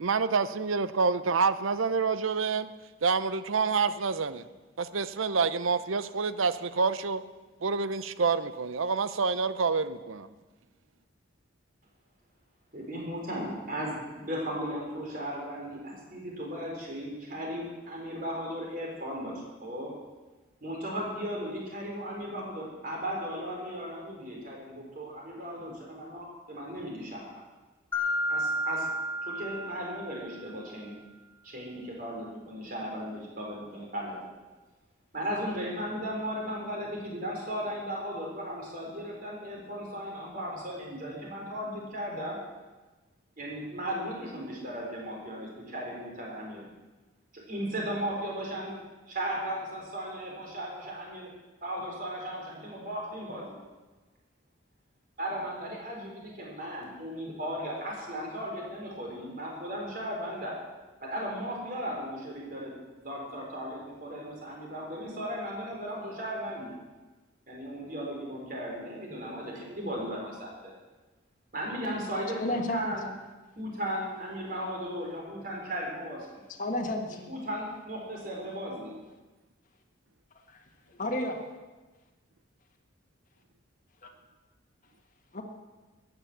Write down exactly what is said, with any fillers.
منو تصمیم گرفت که تو حرف نزنه راجع به در مورد تو هم حرف نزنه. پس بسم الله، اگه مافیاس خودت دست به کار شو، برو ببین چیکار میکنی. آقا من ساینا رو کاور میکنم. ببین موتن از بخوام بگم تو شهروندی هستی تو باید شاید کریم امیر بهادر عرفان باشه. خب منتها دیالوگی کریم و امیر بهادر ابد آیا میارن تو دیگه کریم تو امیر بهادر چرا من به من نمیگی شهروند؟ از از تو که معلومه داری اشتباه چین چینی که تارگت میکنی شهروند بهش کاور میکنی غلط. من از اون جایی فهمیدم معارفم غلطی که دیدم سال این بهادر با همسایه گرفتن عرفان ساینا با همسایه اینجایی که من تارگت کردم، یعنی معلومه توشون بیشتر از یه مافیا نیست تو کریم بودن امیر. چون این سه تا مافیا باشن شهروند مثلا ساینا عرفان شهر باشه امیر بهادر ساینا شهر باشن که ما باختیم بازی. برای من ولی عجیبه که من امیدوار اصلا تارگت نمیخوریم. من خودم شهروندم. بعد الان مافیا رو مشرک داره زار زار تارگت میخوره مثلا امیر بهادر ساره من دارم دارم تو شهروندی. یعنی اون دیالوگی رو کرد نمیدونم ولی خیلی بازی برام سخته. من میگم سایت هوتن هوتن امیر بهادر یا هوتن کریم باز ساینا جان هوتن نقطه سر بازی. آره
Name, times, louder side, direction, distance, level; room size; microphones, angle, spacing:
voice 1, 0.0-2.7 3.0-4.4 4.8-7.2 7.6-10.3, right 4 dB, 80° right, 0.7 m, -27 dB
voice 2, 12.7-19.9 20.6-27.3 28.3-28.9 29.2-31.0 31.4-34.2 35.1-42.4 43.4-46.7 47.3-48.7 49.1-51.3 51.6-53.6 55.2-60.6 61.0-66.7 67.5-70.7 71.5-73.1 73.6-76.4 77.1-79.0, equal, 45° right, 4.5 m, -36 dB
Mallet percussion, 27.9-30.5, equal, 10° left, 2.9 m, -32 dB
voice 3, 72.4-72.9 76.6-77.2 80.5-80.6 80.9-81.4 84.0-84.1 85.3-85.4, left 1 dB, 40° left, 1.6 m, -31 dB
14.0 x 9.8 x 7.4 m
head